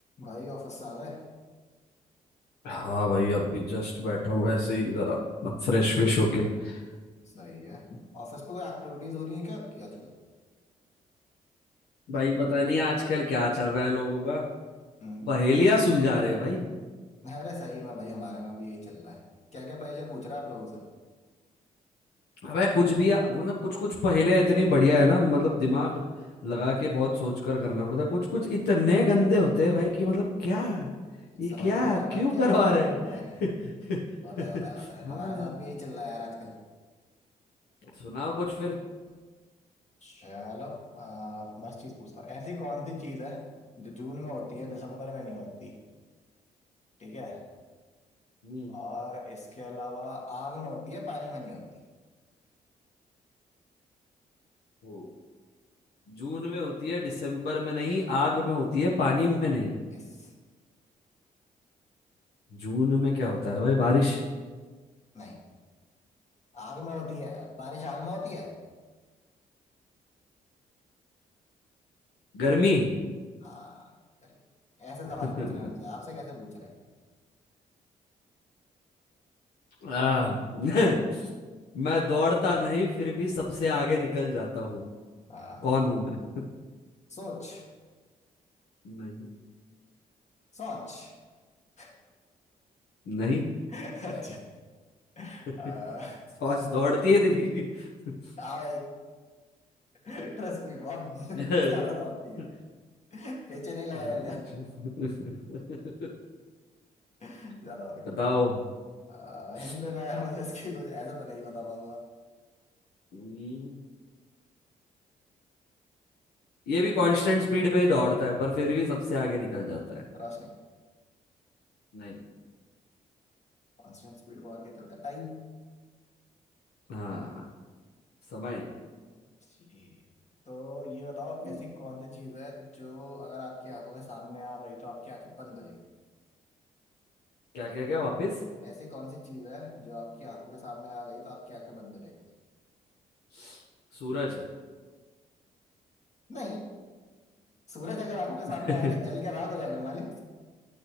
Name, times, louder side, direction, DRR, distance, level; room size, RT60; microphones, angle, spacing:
voice 1, 0.2-1.3 7.3-10.2 15.0-15.4 17.2-19.2 19.5-20.9 31.3-33.4 34.2-36.6 37.8-37.9 40.0-43.5 43.8-45.8 47.0-47.4 48.7-51.8 59.9-60.3 65.1-65.4 66.5-68.6 73.4-73.9 74.2-74.4 74.8-76.7 85.3-85.7 87.1-87.7 90.5-91.2 91.8-91.9 93.7-94.4 95.2-96.2 98.4-98.9 100.0-102.5 103.1-104.5 107.2-108.2 109.1-112.0 120.1-120.5 123.8-125.5 129.7-130.0 130.5-135.8 138.6-142.2 146.3-146.7 147.7-150.2, left 2 dB, 45° left, -3 dB, 2.0 m, -39 dB
voice 2, 2.6-6.8 12.1-14.5 15.3-16.7 22.4-26.0 26.4-30.9 31.4-33.0 33.4-34.0 35.0-35.5 38.0-38.7 48.4-48.7 54.8-55.1 56.1-59.7 62.6-64.2 72.3-72.9 75.4-75.5 79.8-81.2 81.7-84.8 85.6-86.2 88.8-89.3 93.1-93.5 96.4-97.9 101.4-101.8 104.8-105.1 105.5-105.6 108.0-108.6 109.6-109.7 113.1-113.8 116.7-119.8 121.9-122.1 126.9-127.4 128.3-128.7 131.5-131.6 137.5-138.4 143.3-143.6 144.0-144.4 148.8-148.9, left 2 dB, 80° left, -4 dB, 1.0 m, -26 dB
9.8 x 6.5 x 3.1 m, 1.4 s
supercardioid pair, 55°, 17 cm